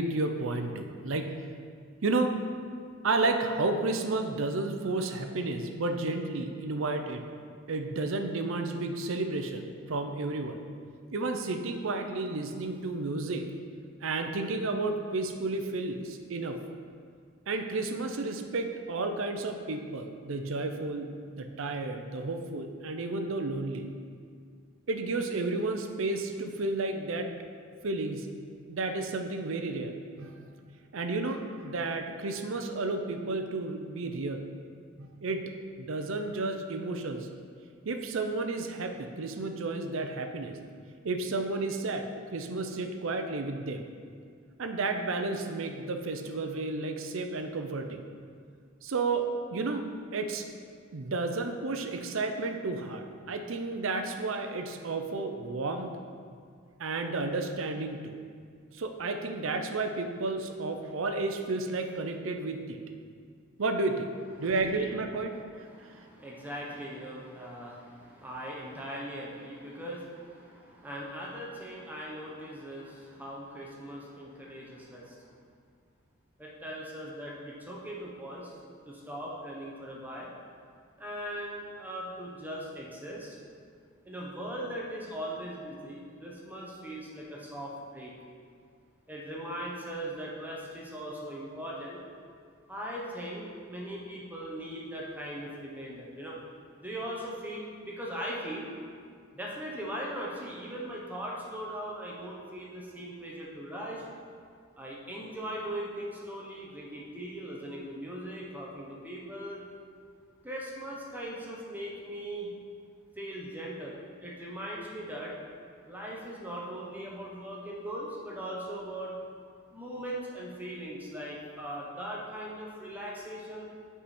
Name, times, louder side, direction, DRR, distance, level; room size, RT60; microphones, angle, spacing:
voice 1, 0.0-1.3 2.0-2.4 3.0-7.2 7.7-10.6 11.1-13.5 14.0-16.6 17.5-23.9 24.9-27.3 27.8-28.3 28.7-30.5 30.9-34.4 35.0-35.4 35.8-37.3 37.8-40.6 41.0-43.9 44.6-48.1 48.8-49.3 49.5-49.8 50.1-50.5 50.9-55.9 56.8-58.2 58.8-62.8 63.6-64.1 64.4-65.4, right 3 dB, 65° right, 6 dB, 0.6 m, -32 dB
voice 2, 64.6-64.9 65.5-75.3 76.4-78.5 78.8-80.3 81.0-83.3 84.0-88.1 89.1-92.0 92.7-96.4 96.8-98.7 99.3-104.0 104.8-109.6 110.4-112.5 113.2-115.3 115.8-119.1 119.7-123.6, right 1 dB, 10° right, -4 dB, 1.0 m, -39 dB
8.1 x 4.9 x 4.3 m, 2.2 s
head